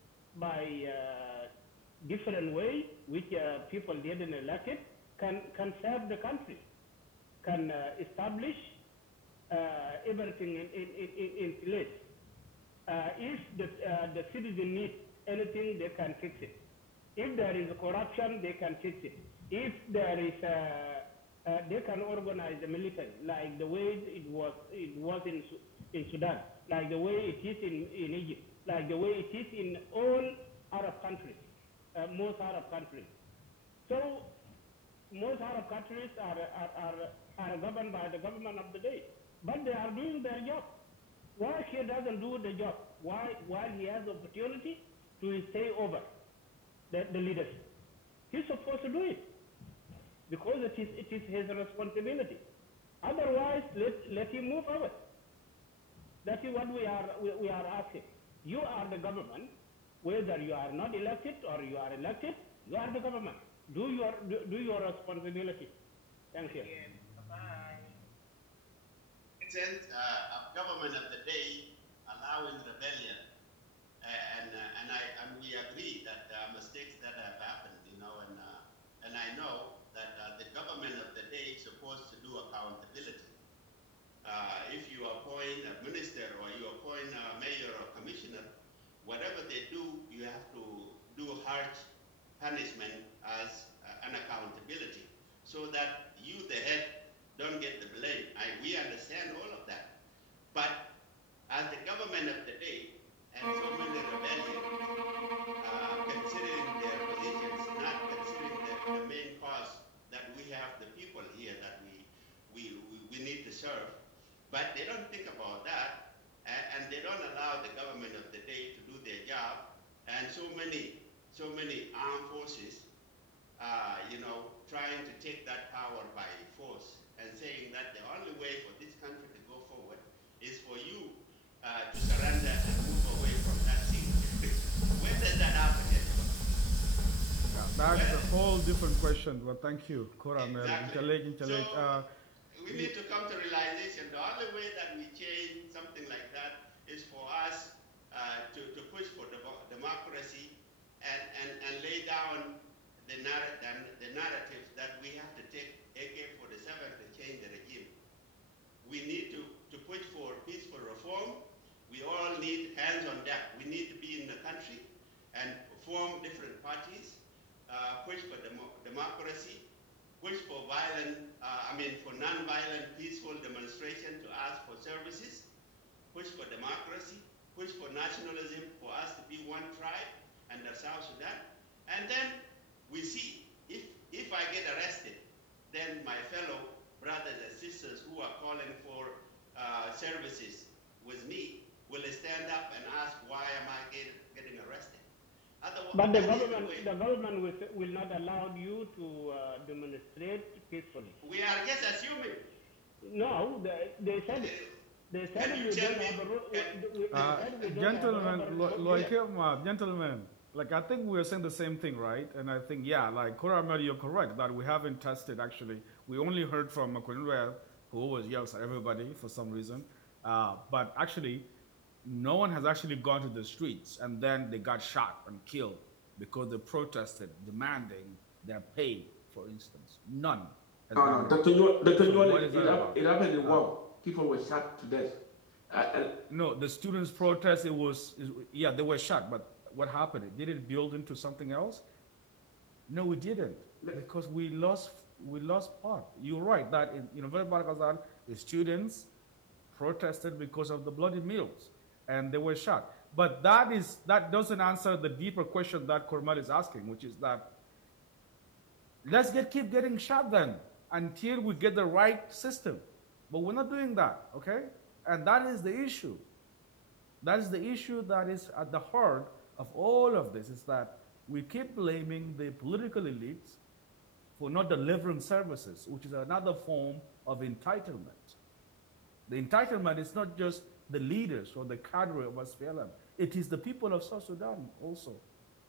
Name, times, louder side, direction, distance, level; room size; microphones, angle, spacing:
voice 1, 0.3-1.5 2.0-4.8 5.2-6.6 7.4-8.8 9.5-11.9 12.9-14.9 15.3-16.5 17.2-19.1 19.4-21.0 21.4-26.4 26.7-28.4 28.7-30.4 30.7-31.4 31.9-33.1 33.9-34.6 35.1-37.1 37.4-39.0 39.4-40.6 41.4-42.7 43.0-44.7 45.2-46.0 46.9-47.6 48.3-49.2 49.6-52.4 53.0-54.9 56.2-58.0 58.4-59.5 60.0-62.3 62.7-63.4 63.7-65.7 66.3-67.9 195.9-200.4 200.7-201.1 203.0-204.5 205.1-209.1, left 4 dB, 30° left, 0.3 m, -37 dB
voice 2, 69.5-71.6 72.1-73.2 74.0-78.6 79.0-79.7 79.9-83.3 84.2-88.5 89.0-91.9 92.4-95.0 95.5-96.8 97.3-99.8 100.5-100.7 101.5-102.9 103.3-104.7 105.6-109.8 110.1-113.9 114.5-115.9 116.4-119.6 120.1-120.9 121.3-122.8 123.6-130.0 130.4-131.1 131.6-134.6 135.0-136.5 137.3-137.5 137.8-138.3 139.8-139.9 140.4-141.0 141.4-142.0 142.5-146.5 146.9-147.7 148.1-150.5 151.0-152.5 153.0-155.7 155.9-157.9 158.8-161.4 161.9-164.8 165.3-167.2 167.7-169.6 170.2-175.4 176.1-177.2 177.6-180.1 180.5-181.4 181.9-182.3 182.9-183.4 183.7-185.1 185.7-186.7 187.0-189.1 189.5-190.6 191.0-191.5 191.9-194.9 195.6-196.0 196.3-196.8 201.2-202.4 204.3-204.7 205.4-206.2 206.5-206.7 207.1-207.3 207.9-208.0 208.6-209.0, right 2 dB, 35° right, 1.7 m, -41 dB
sound 1, 103.4-109.2, right 2 dB, 85° right, 1.0 m, -38 dB
Fire, 131.9-139.1, equal, 15° right, 3.7 m, -30 dB
voice 3, 137.5-142.0 142.7-142.9 207.1-210.3 210.5-215.8 216.1-217.6 217.9-219.8 220.2-221.4 222.0-225.8 226.2-228.2 228.4-229.1 229.4-230.5 230.9-231.4 232.1-232.9 233.4-233.6 236.3-241.8 242.9-243.6 243.9-244.9 245.2-248.0 248.3-249.0 249.8-251.5 252.1-252.9 253.1-257.4 259.0-260.6 260.9-262.8 263.3-264.7 265.0-266.2 267.2-269.3 269.6-270.9 271.3-273.4 274.4-277.0 277.3-278.1 279.3-280.6 280.9-282.9 283.2-285.2, right 7 dB, 55° right, 0.3 m, -33 dB
voice 4, 230.9-233.7 234.1-235.1 235.7-236.1 243.8-243.9, left 3 dB, 85° left, 0.8 m, -27 dB
11.5 x 4.1 x 4.4 m
head